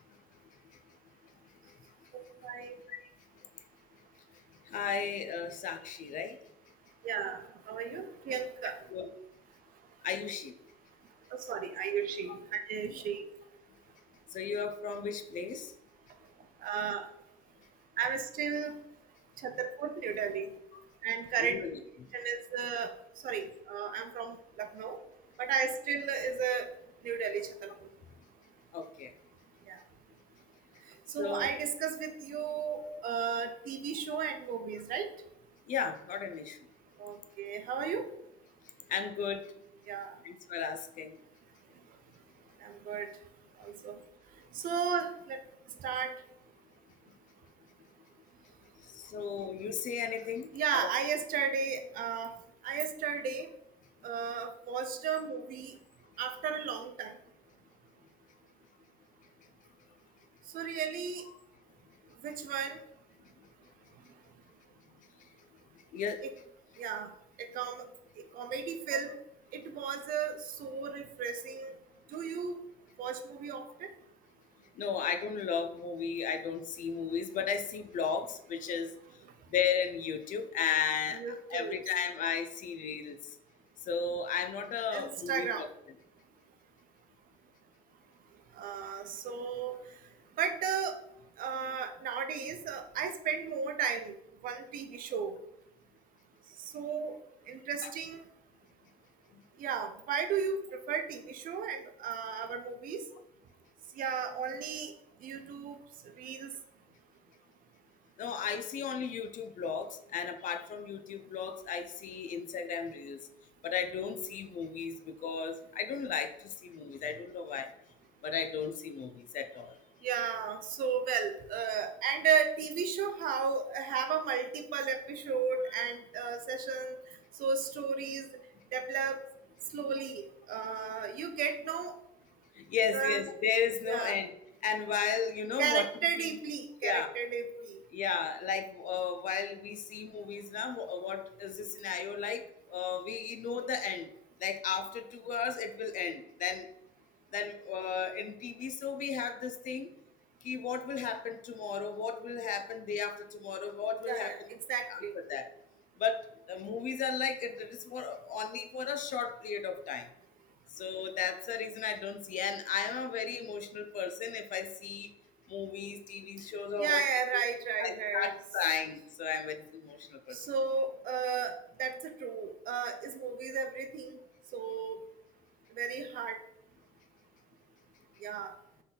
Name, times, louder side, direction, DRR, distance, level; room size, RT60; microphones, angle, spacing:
voice 1, 2.1-2.7 7.0-8.8 11.3-13.2 16.6-17.1 18.0-18.7 19.4-20.5 21.0-21.6 22.1-22.9 23.2-25.0 25.4-26.7 27.0-27.7 29.7-29.8 31.1-35.1 37.0-38.1 39.9-40.2 42.6-43.1 43.6-44.0 44.5-45.4 45.8-46.2 50.5-52.3 52.6-53.5 54.0-55.8 56.2-57.1 60.5-61.2 62.2-62.8 66.2-66.3 66.8-67.1 67.5-67.8 68.3-69.2 69.5-71.7 72.1-72.6 73.0-73.9 81.2-81.8 84.9-85.7 88.6-89.8 90.4-91.0 91.4-94.2 94.4-95.3 96.7-97.2 97.5-98.2 99.6-103.0 104.0-104.9 105.2-105.8 106.2-106.5 120.0-126.9 127.4-128.3 128.7-129.2 129.7-131.9 132.9-133.2 133.9-134.2 135.6-137.8 154.0-155.2 166.8-168.3 170.3-174.2 174.5-175.0 175.8-176.4 178.2-178.5, right 6 dB, 65° right, 7 dB, 0.7 m, -34 dB
voice 2, 4.7-6.4 8.9-9.1 10.0-10.5 14.3-15.7 21.4-21.8 28.7-29.1 31.2-31.5 32.7-33.0 35.7-36.6 38.9-39.5 40.2-41.1 48.9-50.9 65.9-66.2 74.8-78.9 79.5-83.2 83.9-85.7 97.8-97.9 108.2-113.2 113.6-117.7 118.2-119.7 132.6-134.3 134.6-135.8 136.8-137.1 137.9-142.4 142.7-144.1 144.4-146.7 147.3-149.9 150.4-154.3 154.9-155.0 155.3-155.5 156.0-160.1 160.8-165.1 165.5-167.0 167.3-167.4 167.8-170.4, left 7 dB, 60° left, 8 dB, 0.6 m, -35 dB
3.8 x 3.5 x 4.0 m, 0.77 s
cardioid pair, 105°, 15 cm